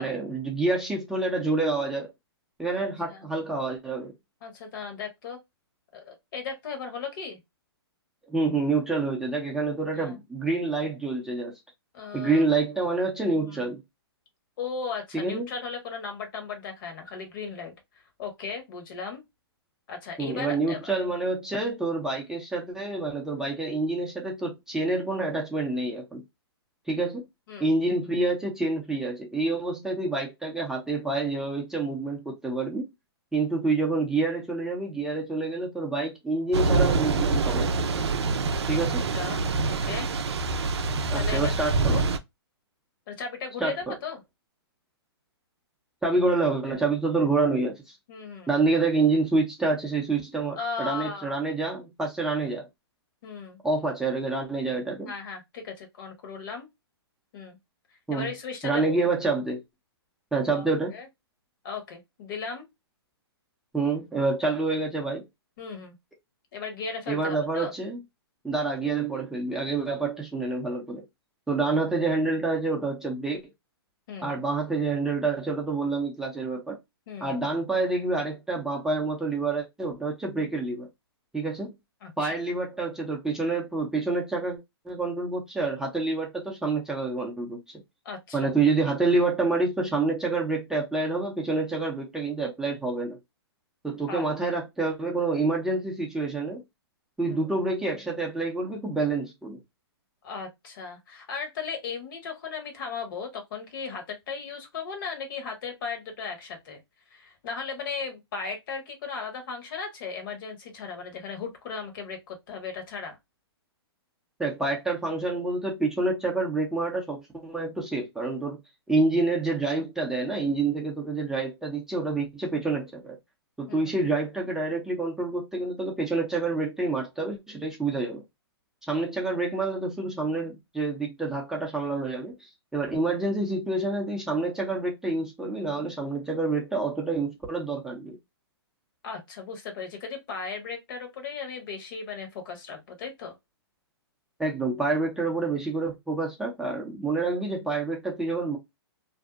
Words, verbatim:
মানে gear shift হলে একটা জোরে আওয়াজ হয়, এখানে হাট- আচ্ছা হালকা আওয়াজ হবে। আচ্ছা তা দেখ তো, আহ, এই দেখ তো এবার হলো কি? হুম হুম নিউট্রাল হয়েছে, দেখ এখানে তোর একটা হ্যাঁ। গ্রিন লাইট জ্বলছে জাস্ট, গ্রিন আহ, লাইটটা মানে হচ্ছে হুম। নিউট্রাল। ও আচ্ছা, ঠিক আছে। নিউট্রাল হলে কোনো নাম্বার টাম্বার দেখায় না, খালি গ্রিন লাইট। ওকে, বুঝলাম। আচ্ছা হুম এইবার এবার এবার- নিউট্রাল মানে হচ্ছে তোর বাইকের সাথে, মানে তোর বাইকের ইঞ্জিনের সাথে তোর চেনের কোনো অ্যাটাচমেন্ট নেই এখন। ঠিক আছে। হুম। ইঞ্জিন ফ্রি আছে, চেন ফ্রি আছে, এই অবস্থায় তুই বাইকটাকে হাতে পায়ে যেভাবে ইচ্ছা মুভমেন্ট করতে পারবি। কিন্তু তুই যখন গিয়ারে চলে যাবি, গিয়ারে চলে গেলে তোর বাইক ইঞ্জিন ছাড়াও মুভমেন্ট হবে। ঠিক আছে। বুঝলাম। ওকে, তাহলে আচ্ছা এবার এবার স্টার্ট করো। তাহলে চাবিটা ঘুরিয়ে স্টার্ট দেবো কর। তো? চাবি ঘোরালে হবে না, চাবি তো তোর ঘোরানোই আছে। হুম হুম। ডান দিকে দেখ ইঞ্জিন সুইচটা আছে, সেই সুইচটা রানে, আহ রানে যা, ফার্স্টে রানে যা। হুম। অফ আছে, আর রানে যা এটাকে। হ্যাঁ হ্যাঁ, ঠিক আছে, অন করলাম। হুম। হুম। এবার এই সুইচটা রানে দেবো। গিয়ে এবার চাপ দে। হ্যাঁ চাপ দে ওটা। ওকে। ওকে, দিলাম। হুম এবার চালু হয়ে গেছে বাইক। হুম হুম। এবার গিয়ারে ফেলতে এবার হবে ব্যাপার তো? হচ্ছে, দাঁড়া গিয়ারে পরে ফেলবি, আগে ব্যাপারটা শুনে নে ভালো করে। তো ডান হাতে যে হ্যান্ডেলটা আছে ওটা হচ্ছে ব্রেক, হুম আর বাঁ হাতে যে হ্যান্ডেলটা আছে ওটা তো বললামই ক্লাচের ব্যাপার। হুম। আর ডান পায়ে দেখবি আরেকটা বাঁ পায়ের মতো লিভার আছে, ওটা হচ্ছে ব্রেকের লিভার। ঠিক আছে। আচ্ছা। পায়ের লিভারটা হচ্ছে তোর পেছনের পেছনের চাকাকে কন্ট্রোল করছে, আর হাতের লিভারটা তো সামনের চাকাকে কন্ট্রোল করছে। আচ্ছা। মানে তুই যদি হাতের লিভারটা মারিস তো সামনের চাকার ব্রেকটা অ্যাপ্লাইড হবে, পেছনের চাকার ব্রেকটা কিন্তু অ্যাপ্লাইড হবে না। তো তোকে আ- মাথায় রাখতে হবে কোনো ইমার্জেন্সি সিচুয়েশনে তুই হুম। দুটো ব্রেকই একসাথে অ্যাপ্লাই করবি খুব ব্যালেন্স করে। আচ্ছা, আর তাহলে এমনি যখন আমি থামাবো তখন কি হাতেরটাই ইউজ করবো না, নাকি হাতের পায়ের দুটো একসাথে? না হলে মানে পায়েরটার কি কোনো আলাদা ফাংশন আছে এমার্জেন্সি ছাড়া, মানে যেখানে হুট করে আমাকে ব্রেক করতে হবে এটা ছাড়া? দেখ পায়েরটার ফাংশন বলতে পিছনের চাকার ব্রেক মারাটা সবসময় একটু সেফ, কারণ তোর ইঞ্জিনের যে ড্রাইভটা দেয় না, ইঞ্জিন থেকে তোকে যে ড্রাইভটা দিচ্ছে ওটা দিচ্ছে পেছনের চাকায়। তো তুই হুম। সেই ড্রাইভটাকে ডাইরেক্টলি কন্ট্রোল করতে গেলে তোকে পেছনের চাকার ব্রেকটাই মারতে হবে, সেটাই সুবিধাজনক। সামনের চাকার ব্রেক মারলে তো শুধু সামনের যে দিকটা ধাক্কাটা সামলানো যাবে। এবার ইমার্জেন্সি সিচুয়েশনে তুই সামনের চাকার ব্রেকটা ইউজ করবি, না হলে সামনের চাকার ব্রেকটা অতটা ইউজ করার দরকার নেই। আচ্ছা, বুঝতে পেরেছি, কাজে পায়ের ব্রেকটার উপরেই আমি বেশি মানে ফোকাস রাখবো, তাই তো? একদম পায়ের ব্রেকটার উপরে বেশি করে ফোকাস রাখ, আর মনে রাখবি যে পায়ের ব্রেকটা তুই যখন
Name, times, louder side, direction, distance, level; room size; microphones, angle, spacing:
voice 1, 0.0-2.1 2.6-4.1 8.3-11.5 12.1-13.8 15.1-15.5 20.2-26.2 26.9-27.2 27.6-32.8 33.3-37.8 38.7-39.0 41.1-42.0 43.6-43.9 46.0-47.9 48.5-52.7 53.6-55.1 58.1-58.3 58.6-59.6 60.3-61.0 63.7-65.2 67.1-68.0 68.4-71.0 71.5-73.4 74.2-76.8 77.2-80.9 81.3-81.7 82.2-84.6 84.9-87.6 88.3-93.2 93.8-96.6 97.2-99.6 114.4-118.6 118.9-123.2 123.6-128.2 128.8-138.2 144.4-148.6, right 3 dB, 5° right, 0.5 m, -27 dB
voice 2, 4.4-5.4 5.9-7.4 9.9-10.2 11.9-12.4 13.5-13.7 14.6-17.7 18.2-19.2 19.9-20.9 27.5-27.7 39.1-39.4 39.7-40.1 41.1-42.0 43.1-44.2 48.1-48.5 50.6-51.4 53.2-53.6 55.1-56.7 57.3-57.6 58.1-59.0 60.5-60.6 60.9-61.1 61.6-62.7 64.4-64.5 65.6-65.9 66.5-67.7 74.1-74.3 77.1-77.5 82.0-82.4 88.0-88.5 94.1-94.2 97.3-97.4 100.2-106.8 107.1-113.2 123.7-123.9 139.0-143.3, left 5 dB, 55° left, 1.1 m, -36 dB
Thunder / Rain, 36.5-42.2, right 3 dB, 85° right, 0.4 m, -25 dB
2.6 x 2.0 x 2.4 m
hypercardioid pair, 135°, 14 cm